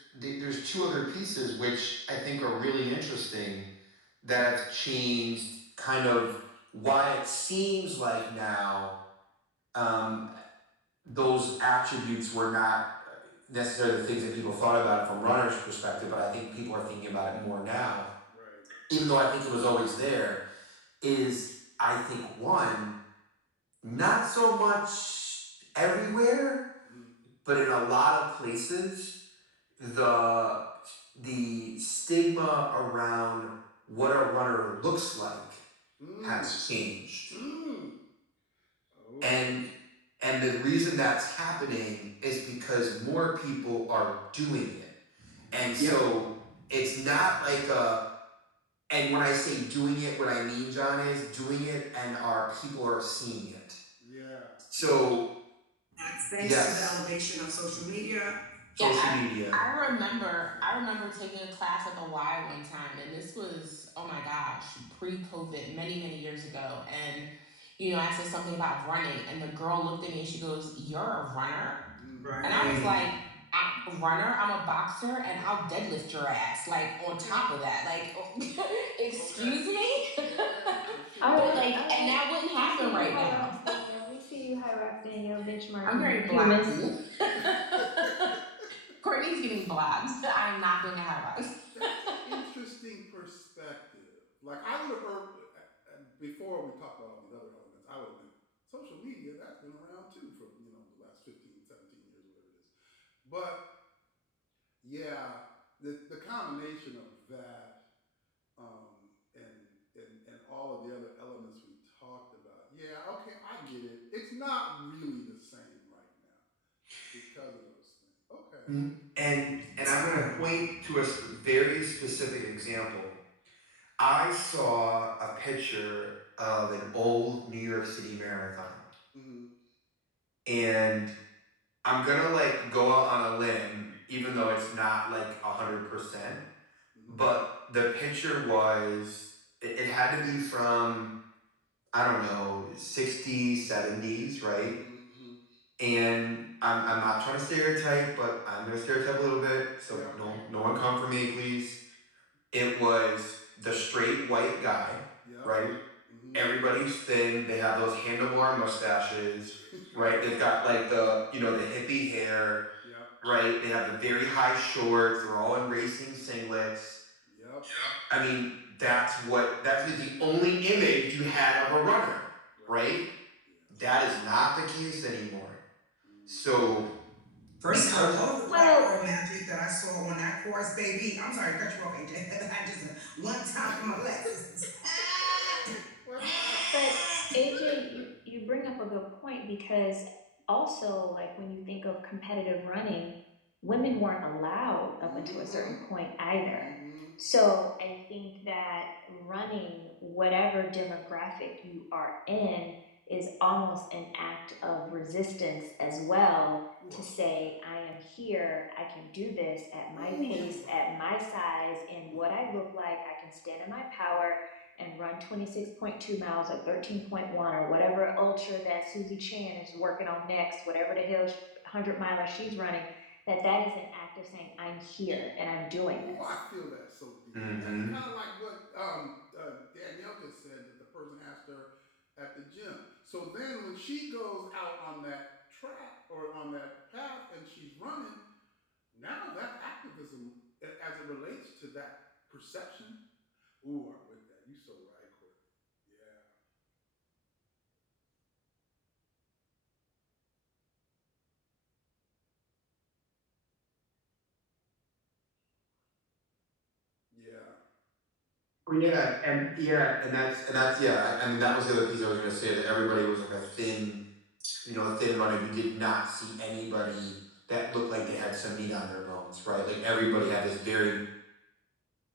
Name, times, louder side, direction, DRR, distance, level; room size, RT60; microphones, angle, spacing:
voice 1, 0.1-3.7 4.2-5.4 5.8-6.3 6.7-8.9 9.7-10.2 11.0-12.8 13.1-13.2 13.5-18.0 18.9-20.4 21.0-21.5 21.8-22.9 23.8-25.4 25.7-26.6 27.5-29.1 29.8-30.6 31.1-33.5 33.9-35.4 36.2-37.2 39.2-39.6 40.2-44.9 45.5-46.2 46.7-48.0 48.9-53.6 54.7-55.2 56.4-56.9 58.8-59.6 116.9-117.2 118.7-118.9 119.2-123.1 124.0-126.1 126.4-128.8 130.5-131.1 131.8-136.4 137.1-137.4 137.7-139.3 139.6-141.1 141.9-144.8 145.8-151.7 152.5-155.0 155.4-155.7 156.3-159.5 159.9-162.6 163.2-166.9 167.6-168.5 168.8-172.2 172.7-173.0 173.8-175.6 176.3-176.9 177.7-178.2 227.3-227.9 258.7-264.0 264.4-267.1 267.5-271.0, right 1 dB, 90° right, -5 dB, 1.3 m, -29 dB
voice 2, 18.3-18.6 26.9-27.1 36.0-36.6 37.3-38.1 38.9-39.7 45.4-45.9 54.0-55.1 59.8-60.7 72.0-73.0 75.4-75.8 77.0-77.5 79.1-79.6 80.3-81.7 87.3-88.1 89.5-89.6 91.7-98.3 98.7-103.6 104.8-105.4 105.8-107.7 108.6-116.3 117.1-117.9 118.3-118.7 129.1-129.5 136.9-137.2 144.6-145.4 149.9-150.1 155.2-155.5 156.1-156.4 159.5-160.4 162.8-163.1 167.3-167.6 172.6-172.9 173.5-173.8 176.0-176.7 183.6-184.8 185.2-186.6 187.5-188.0 195.0-195.8 196.4-197.1 206.8-207.2 209.9-210.8 212.0-212.3 226.0-231.7 232.2-235.2 235.5-238.2 238.9-240.3 240.6-241.9 242.3-242.9 243.6-245.1 245.9-246.0 257.1-257.5 269.5-270.0, left 1 dB, 40° left, -3 dB, 0.6 m, -44 dB
voice 3, 45.2-45.9 56.0-58.3 72.0-73.0 119.8-120.3 122.7-122.8 177.5-184.2 184.8-185.6 186.2-187.2, right 2 dB, 75° right, -3 dB, 0.9 m, -32 dB
voice 4, 58.8-59.2 59.5-67.3 67.5-71.8 72.4-73.1 73.5-84.0 85.4-85.5 85.8-88.3 89.0-91.5 91.8-92.1, right 1 dB, 20° right, 0 dB, 0.6 m, -32 dB
voice 5, 81.2-82.1 82.6-86.6 178.5-178.8 186.7-186.9 187.3-190.1 190.5-193.1 193.6-196.7 197.2-202.7 203.1-206.6 206.9-213.1 213.4-221.4 221.6-226.0, left 3 dB, 85° left, 3 dB, 0.6 m, -31 dB
3.3 x 2.4 x 4.4 m, 0.80 s
head